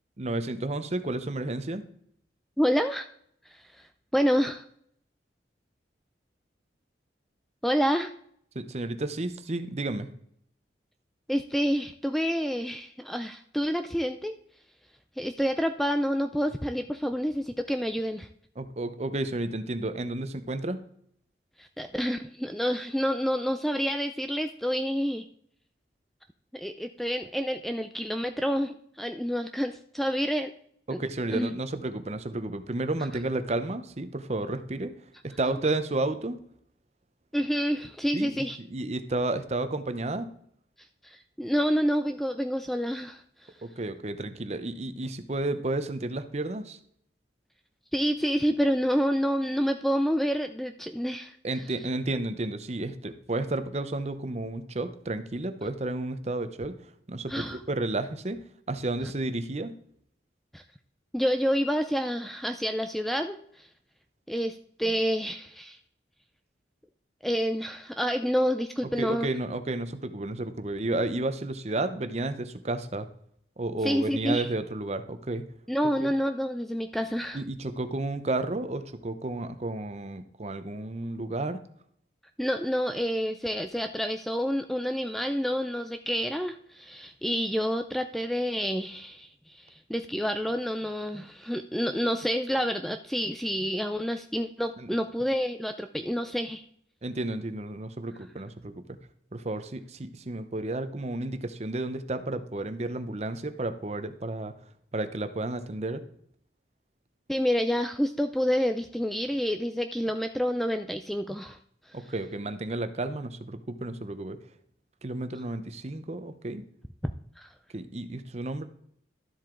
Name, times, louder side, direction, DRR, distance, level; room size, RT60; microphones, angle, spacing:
voice 1, 0.2-1.8 8.5-10.1 18.6-20.8 30.9-34.9 35.2-36.4 38.1-40.3 43.6-46.8 51.4-58.4 58.7-59.7 69.0-73.1 73.6-75.5 76.0-76.1 77.3-81.6 94.8-94.9 97.0-99.0 99.3-104.5 104.9-106.0 111.9-114.4 115.0-116.6 117.7-118.6, right 2 dB, 35° right, 10 dB, 0.7 m, -32 dB
voice 2, 2.6-3.1 3.5-3.9 4.1-4.6 7.6-8.1 11.3-14.4 15.2-18.3 21.6-25.3 26.5-30.5 30.9-31.0 31.3-31.5 37.3-38.6 41.0-43.5 47.9-51.4 57.3-57.6 60.5-60.6 61.1-63.7 64.3-65.8 67.2-69.3 73.8-74.5 75.7-77.4 82.4-96.6 107.3-111.6 111.9-112.0 117.4-117.5, equal, ahead, 8 dB, 0.3 m, -28 dB
12.5 x 7.6 x 3.8 m, 0.67 s
head